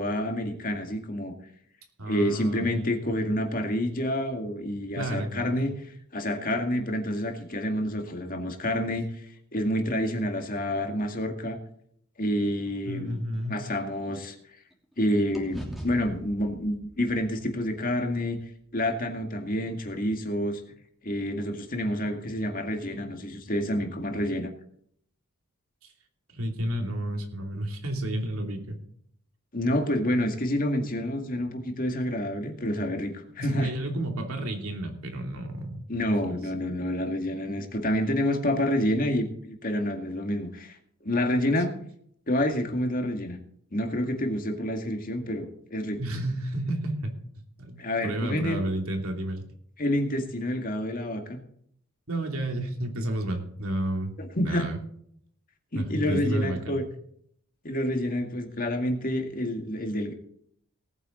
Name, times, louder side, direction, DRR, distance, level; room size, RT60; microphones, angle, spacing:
voice 1, 0.0-1.3 2.1-5.7 6.1-9.3 9.5-11.6 12.2-13.2 13.5-14.4 15.0-18.4 18.7-20.6 21.0-24.5 29.5-33.7 35.9-41.7 42.3-43.4 43.7-46.0 47.8-48.6 49.8-51.4 54.2-54.7 55.7-56.9 57.6-60.1, left 1 dB, 40° left, 4 dB, 2.1 m, -28 dB
voice 2, 2.0-2.8 4.9-5.5 12.9-13.6 25.8-25.9 26.3-28.8 33.6-35.8 36.2-36.3 41.4-41.8 46.0-47.1 47.6-49.4 52.1-54.1 54.4-54.8 55.7-56.8, right 1 dB, 70° right, 3 dB, 2.8 m, -31 dB
sound 1, 12.6-15.0 15.3-19.6, right 1 dB, ahead, 2.9 m, -44 dB
18.5 x 9.2 x 3.9 m, 0.66 s
head